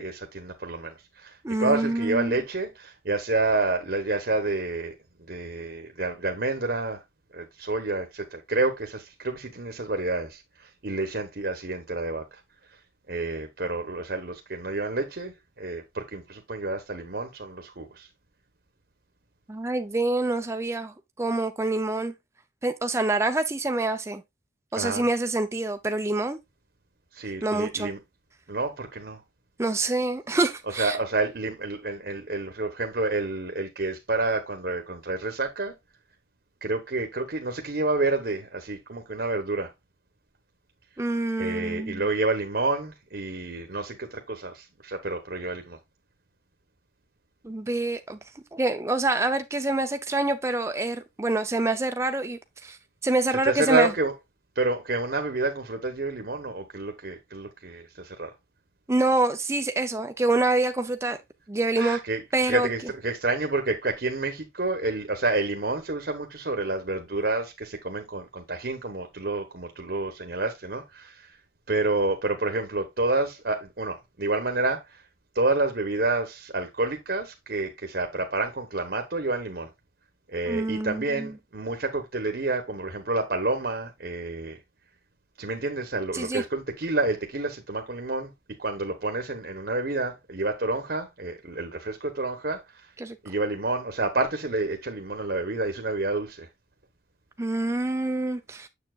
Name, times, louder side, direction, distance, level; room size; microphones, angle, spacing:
voice 1, 0.0-7.0 7.3-12.4 13.1-18.1 24.7-25.1 27.1-28.0 28.5-29.2 30.8-35.7 36.6-39.7 41.4-45.8 53.4-54.1 54.5-58.3 61.8-62.2 62.5-71.4 71.7-75.0 75.3-79.7 80.3-84.6 85.4-88.3 88.6-92.9 93.2-96.5, right 2 dB, 55° right, 1.0 m, -29 dB
voice 2, 1.4-2.4 19.5-22.1 22.6-24.2 24.7-26.4 27.4-27.9 29.6-31.0 41.0-42.0 47.4-48.2 48.5-52.8 53.0-53.9 58.9-61.2 61.5-62.0 62.3-62.7 80.4-81.3 86.1-86.4 93.0-93.2 97.4-98.7, right 2 dB, 15° right, 0.5 m, -26 dB
7.0 x 6.9 x 2.4 m
head